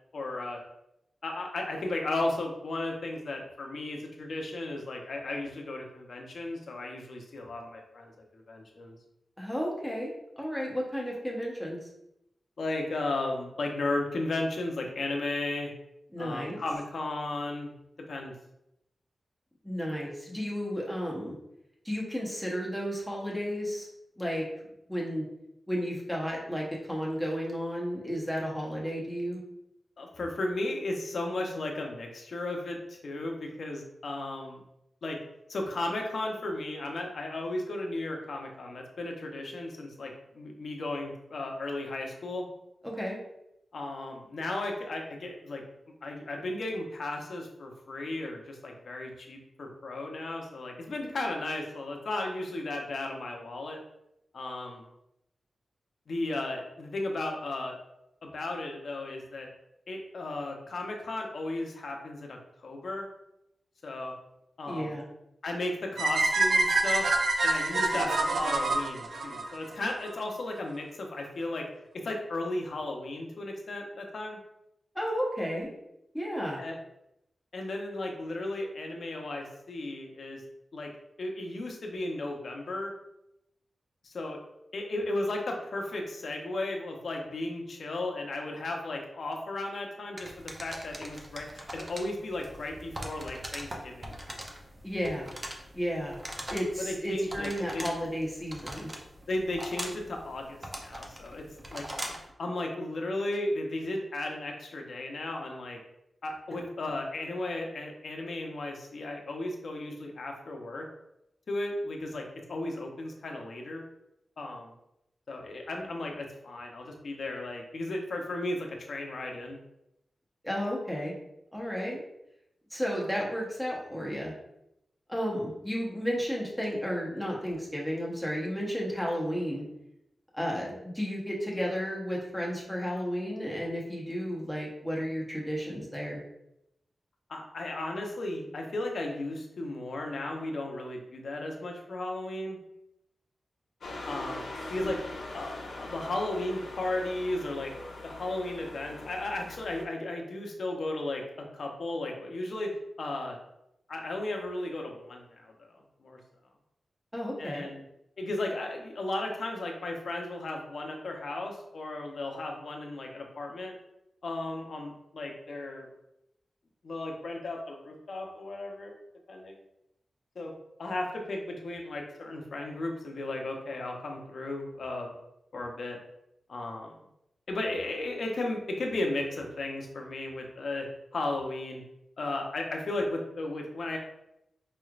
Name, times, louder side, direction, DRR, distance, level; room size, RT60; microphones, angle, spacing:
voice 1, 0.1-0.6 1.2-8.9 12.6-15.7 16.2-17.7 18.1-18.3 30.0-34.6 35.0-35.2 35.5-42.5 43.7-45.6 46.0-53.8 54.3-54.8 56.1-57.8 58.2-59.5 59.9-63.1 63.8-64.1 64.6-64.9 65.4-67.1 67.4-71.7 71.9-74.4 76.6-76.8 77.5-80.4 80.7-80.9 81.2-82.9 84.0-84.4 84.7-94.4 96.8-97.9 99.3-101.4 101.7-102.1 102.4-105.8 106.2-110.9 111.5-113.8 114.4-114.7 115.3-119.6 137.3-142.6 144.0-145.0 145.3-147.7 148.0-153.4 153.9-155.7 156.0-156.2 157.4-157.8 158.2-163.7 164.2-165.9 166.8-168.9 169.3-169.6 170.4-170.5 170.8-175.2 175.5-176.0 176.5-176.9 177.5-180.9 181.1-181.8 182.2-184.0, left 2 dB, 60° left, 1 dB, 0.7 m, -35 dB
voice 2, 9.4-11.8 16.1-16.6 19.6-21.4 21.8-23.9 24.2-25.2 25.7-29.4 42.8-43.2 64.7-65.0 74.9-75.7 76.1-76.6 94.8-95.3 95.7-96.2 96.5-98.9 120.4-121.1 121.5-122.0 122.7-124.3 125.1-129.6 130.3-136.2 157.1-157.6, equal, ahead, -4 dB, 0.9 m, -33 dB
sound 1, 66.0-70.1, right 2 dB, 70° right, 0.5 m, -26 dB
sound 2, 90.2-102.3, right 1 dB, 25° right, 0.5 m, -42 dB
sound 3, 143.8-149.8, left 2 dB, 85° left, 1.0 m, -41 dB
4.8 x 3.2 x 2.4 m, 0.83 s
wide cardioid pair, 155°, 0 cm